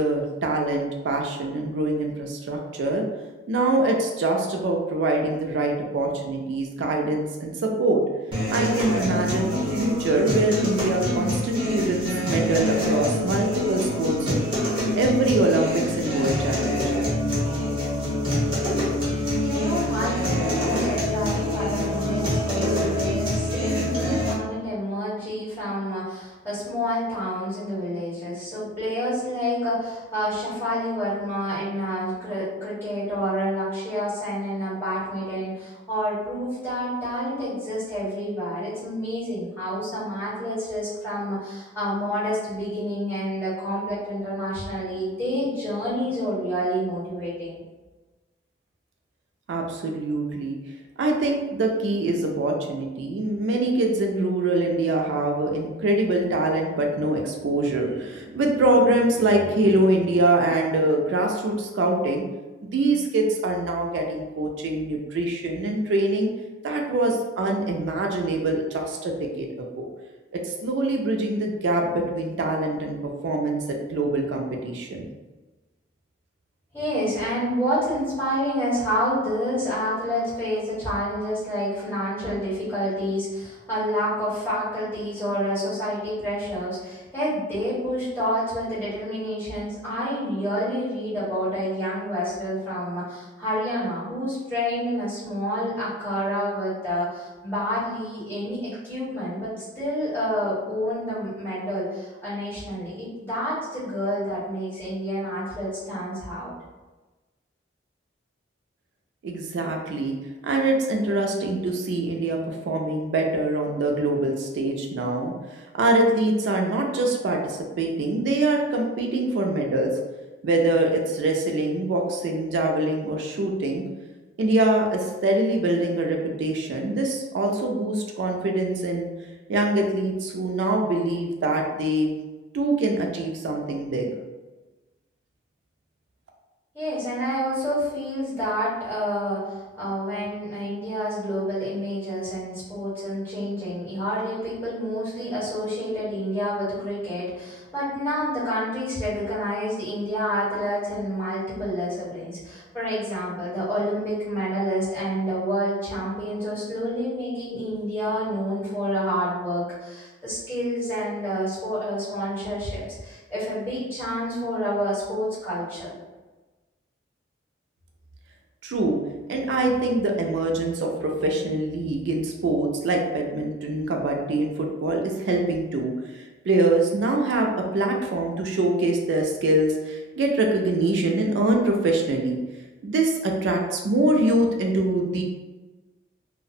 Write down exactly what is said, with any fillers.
the talent, passion, and growing infrastructure. Now it's just about providing the right opportunities, guidance, and support. I can imagine a future where India constantly lifts medals across multiple sports in every Olympics and World Championship. You know, I remember that Paralympics participants and emerging from uh, uh, small towns in the villages. So players like uh, uh, Shafali Verma in uh, cr- cricket or uh, Lakshya Sen in uh, badminton or prove that talent exists everywhere. It's amazing how some athletes risk from a modest beginning and uh, compete internationally. Their journeys are really motivating. Absolutely. I think the key is opportunity. Many kids in rural India have incredible talent but no exposure. With programs like Halo India and uh, grassroots scouting, these kids are now getting coaching, nutrition, and training that was unimaginable just a decade ago. It's slowly bridging the gap between talent and performance at global competition. Yes, and what's inspiring is how these athletes face the challenges like financial difficulties, a lack of faculties, or uh, society pressures. Yet they push thoughts with determinations. I really read about a young vessel from Haryana who's trained in a small akara with uh, barely any equipment, but still uh, won the medal uh, nationally. It, that's the girl that makes Indian athletes stands out. Exactly. And it's interesting to see India performing better on the global stage now. Our athletes are not just participating, they are competing for medals. Whether it's wrestling, boxing, javelin, or shooting, India is steadily building a reputation. This also boosts confidence in young athletes who now believe that they too can achieve something big. Yes, and I also feels that uh, uh, when India's global images and sports and changing, earlier people mostly associated India with cricket, but now the countries recognized India athletes in multiple disciplines. For example, the Olympic medalists and the world champions are slowly making India known for hard work, skills, and uh, sport, uh, sponsorships. If a big chance for our sports culture. True, and I think the emergence of professional league in sports like badminton, kabaddi, and football is helping too. Players now have a platform to showcase their skills, get recognition, and earn professionally. This attracts more youth into the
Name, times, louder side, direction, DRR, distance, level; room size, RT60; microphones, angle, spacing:
voice 1, 0.0-3.1 3.5-8.0 8.5-14.4 14.9-17.0 49.5-50.6 51.0-62.2 62.6-66.3 66.6-69.9 70.3-73.0 73.2-73.6 73.9-75.1 109.2-110.2 110.4-119.9 120.4-123.8 124.4-129.1 129.5-132.1 132.5-134.1 168.6-169.0 169.3-182.4 182.8-185.2, right 2 dB, 75° right, 2 dB, 0.3 m, -24 dB
sound 1, 8.3-24.3, left 1 dB, 30° right, 0.7 m, -25 dB
voice 2, 19.2-47.6 76.7-106.5 136.7-165.9, equal, 10° left, -11 dB, 1.4 m, -28 dB
2.4 x 2.0 x 2.6 m, 1.2 s
head